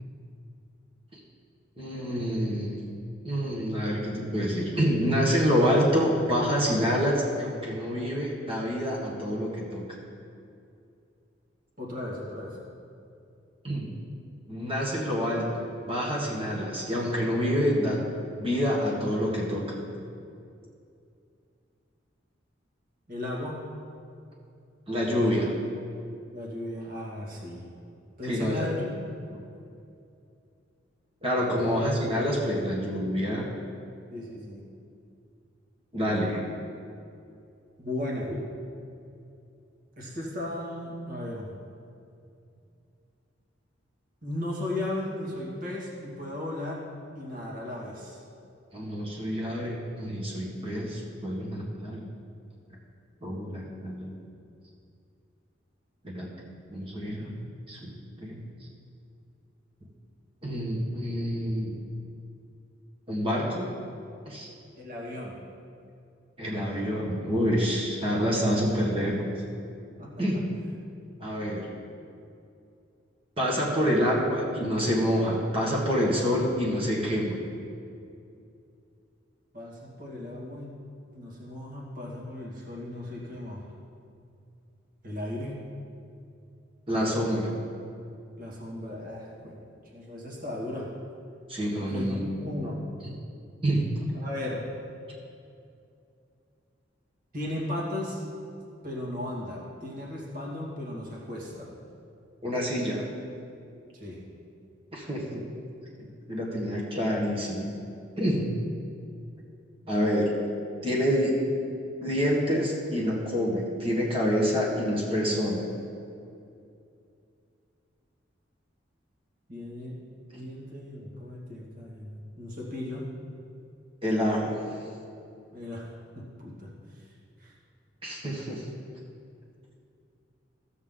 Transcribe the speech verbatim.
Mm, mm, a ver, ¿qué te puedo decir? Nace en lo alto, baja sin alas y aunque no vive, da vida a todo lo que toca. Otra vez, otra vez. Nace en lo alto, baja sin alas y aunque no vive, da vida a todo lo que toca. El agua, La lluvia. la lluvia. Ah, sí. Sí, Pensé no, en la ya. lluvia. Claro, como baja sin alas, pues la lluvia. Sí, sí, sí. Dale. Bueno, este está, a ver, no soy ave ni soy pez y puedo volar y nadar a la vez. No soy ave ni soy pez, puedo nadar, puedo volar a la vez. Espérate, no soy ave ni soy pez. Mm, mm, ¿Un barco? El avión. El avión. Uy, la verdad estaba súper lejos. A ver. Pasa por el agua y no se moja. Pasa por el sol y no se quema. Pasa por el agua y no se moja, pasa por el sol y no se quema. El aire, La sombra. la sombra. Ah, bueno, esa está dura. Sí, no, no, no. Uno. A ver, tiene patas, pero no anda. Tiene respaldo, pero no se acuesta. Una silla. Sí. Yo la tenía clarísima. A ver, tiene di- dientes y no come, tiene cabeza y no es persona. Tiene diente y no come, tiene cabeza. Un cepillo. El ajo. Era, puta.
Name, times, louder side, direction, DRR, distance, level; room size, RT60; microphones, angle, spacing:
voice 1, 1.8-2.8 3.2-9.9 13.6-13.9 14.5-18.0 18.4-19.7 24.9-25.5 28.2-28.6 31.2-33.5 35.9-36.4 48.7-52.0 53.2-54.1 56.0-56.3 56.7-57.4 57.7-58.4 60.4-61.8 63.1-63.7 64.2-64.5 66.4-69.1 70.2-70.4 71.2-71.7 73.4-77.4 86.9-87.5 91.5-92.3 93.6-93.8 102.4-103.0 104.9-105.4 106.3-107.7 108.2-108.5 109.9-110.3 110.8-111.3 112.0-115.6 124.0-124.6 128.0-128.6, equal, 30° right, -4 dB, 1.6 m, -27 dB
voice 2, 11.8-12.6 23.1-23.6 26.3-27.6 28.2-28.9 29.3-29.4 31.5-31.8 34.1-34.6 37.8-38.4 40.0-41.6 44.2-46.9 47.2-48.2 64.8-65.4 70.0-70.3 79.5-80.7 81.1-83.7 85.0-85.6 88.4-89.6 89.9-90.9 91.9-92.8 94.1-94.6 97.3-98.2 98.8-101.7 103.9-104.2 119.5-120.0 120.3-123.1 125.5-125.9 126.2-126.7 127.4-127.5, left 1 dB, 45° right, -4 dB, 2.2 m, -36 dB
15.5 x 6.5 x 3.9 m, 2.5 s
head